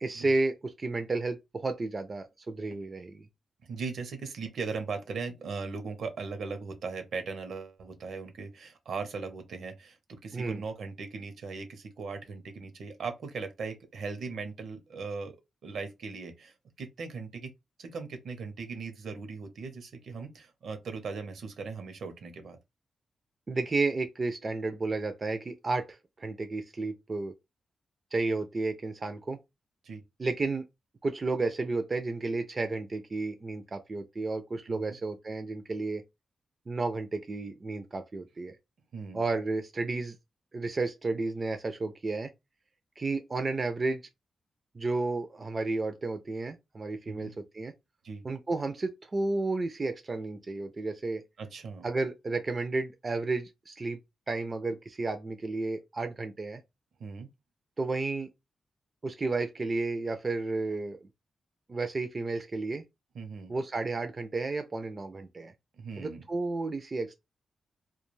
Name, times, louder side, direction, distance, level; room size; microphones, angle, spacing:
voice 1, 0.0-3.3 10.3-10.6 23.5-27.3 28.1-29.4 30.2-30.6 31.0-36.0 36.7-38.5 39.1-40.2 40.5-42.3 43.0-44.0 44.7-47.7 48.2-51.2 51.8-54.0 54.3-56.6 57.8-58.3 59.0-61.0 61.7-62.8 63.5-65.5 66.0-67.2, right 3 dB, 30° right, 0.4 m, -32 dB
voice 2, 3.6-15.4 15.6-17.5 17.8-22.6 29.8-30.0 34.7-35.0 38.9-39.2 47.1-47.3 48.0-48.2 51.4-51.9 57.0-57.3 63.1-63.5 65.8-66.2, right 4 dB, 75° right, 0.7 m, -39 dB
2.3 x 2.2 x 3.1 m
wide cardioid pair, 130°, 0 cm